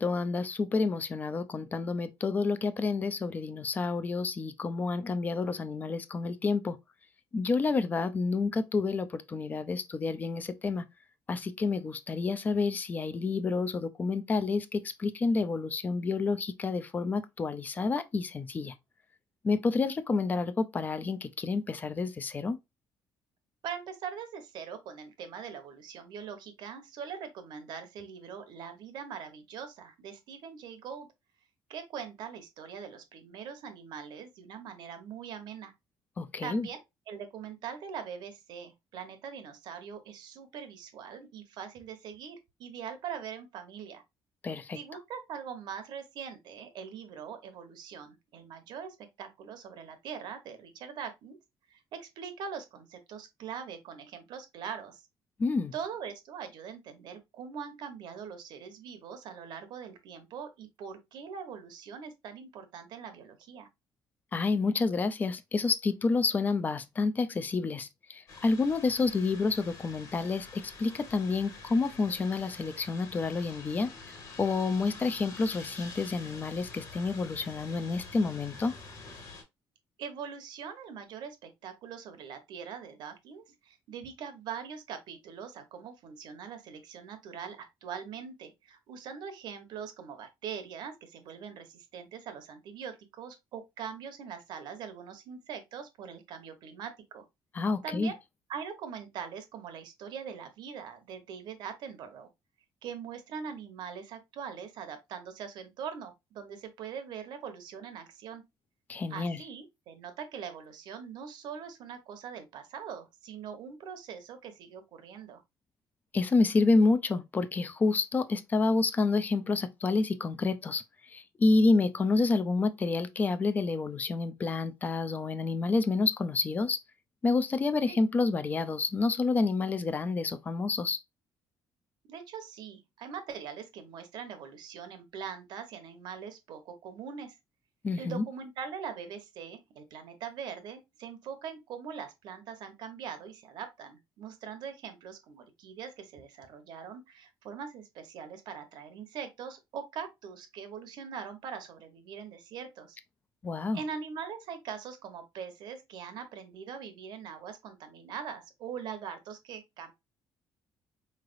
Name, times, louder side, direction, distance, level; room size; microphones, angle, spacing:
voice 1, 0.0-6.8 7.3-10.8 11.3-18.7 19.4-22.6 36.2-36.7 44.4-44.8 55.4-55.7 64.3-73.9 74.4-78.8 97.5-98.1 108.9-109.4 116.1-120.8 121.1-126.8 127.2-131.0 137.8-138.2 153.4-153.8, left 3 dB, 20° left, 0.4 m, -29 dB
voice 2, 23.6-31.1 31.7-35.7 36.4-44.0 44.7-51.4 51.7-55.0 55.7-63.7 80.0-97.2 97.8-98.2 98.5-102.3 102.8-108.4 109.1-115.4 127.9-128.0 132.1-137.4 138.0-153.0 153.7-159.9, right 7 dB, 65° right, 1.0 m, -42 dB
sound 1, 68.3-79.4, left 3 dB, 45° left, 1.4 m, -47 dB
4.6 x 3.3 x 2.5 m
cardioid pair, 170°, 8 cm